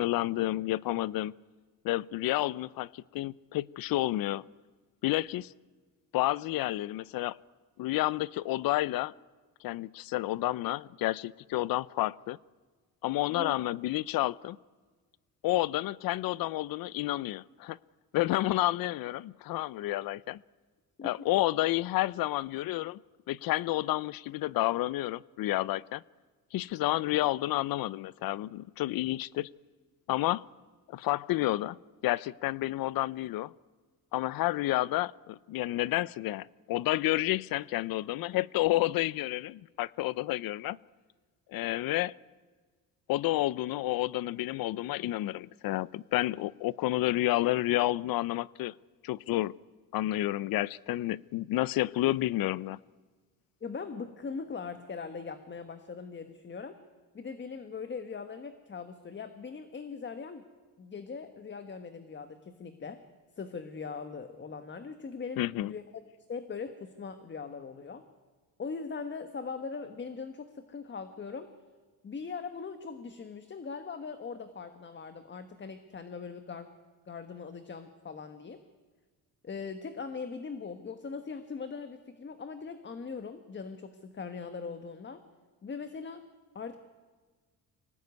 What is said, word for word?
hazırlandığım, yapamadığım ve rüya olduğunu fark ettiğim pek bir şey olmuyor. Bilakis bazı yerleri, mesela rüyamdaki odayla, kendi kişisel odamla gerçekteki odam farklı. Ama ona rağmen bilinçaltım o odanın kendi odam olduğunu inanıyor. Ve ben bunu anlayamıyorum, tamam mı, rüyadayken. Yani o odayı her zaman görüyorum ve kendi odammış gibi de davranıyorum rüyadayken. Hiçbir zaman rüya olduğunu anlamadım mesela. Bu çok ilginçtir. Ama farklı bir oda. Gerçekten benim odam değil o. Ama her rüyada, yani nedense de yani, oda göreceksem kendi odamı hep de o odayı görerim. Farklı odada görmem. Ee, ve oda olduğunu, o odanın benim olduğuma inanırım mesela. Ben o, o konuda rüyaların rüya olduğunu anlamakta çok zor anlıyorum gerçekten. Ne- Nasıl yapılıyor bilmiyorum da. Ya ben bıkkınlıkla artık herhalde yapmaya başladım diye düşünüyorum. Bir de benim böyle rüyalarım hep kabustur. Ya benim en güzel rüyam gece rüya görmediğim rüyadır kesinlikle. Sıfır rüyalı olanlardır. Çünkü benim Hı hı. rüyalarım işte hep böyle kusma rüyalar oluyor. O yüzden de sabahları benim canım çok sıkkın kalkıyorum. Bir ara bunu çok düşünmüştüm. Galiba ben orada farkına vardım. Artık hani kendime böyle bir gar gardımı alacağım falan diye. Ee, tek anlayabildiğim bu. Yoksa nasıl yaptığıma dair bir fikrim yok. Ama direkt anlıyorum canım çok sıkan rüyalar olduğunda. Ve mesela artık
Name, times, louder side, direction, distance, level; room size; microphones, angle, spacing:
voice 1, 0.0-1.3 1.8-4.4 5.0-5.5 6.1-7.4 7.8-9.1 9.6-12.4 13.0-14.6 15.4-17.8 18.1-20.4 21.0-23.0 23.3-26.0 26.5-29.5 30.1-30.4 30.9-31.8 32.0-33.5 34.1-40.8 41.5-42.1 43.1-48.7 49.0-49.5 49.9-52.8 65.4-65.7, left 16 dB, 75° left, 0.6 m, -30 dB
voice 2, 53.6-56.8 57.1-60.4 60.8-63.0 63.4-65.8 66.3-68.0 68.6-71.5 72.0-76.7 77.1-78.6 79.4-85.2 85.6-86.2 86.5-86.8, left 5 dB, 30° left, 1.5 m, -40 dB
25.5 x 18.5 x 9.5 m
cardioid pair, 120°, 36 cm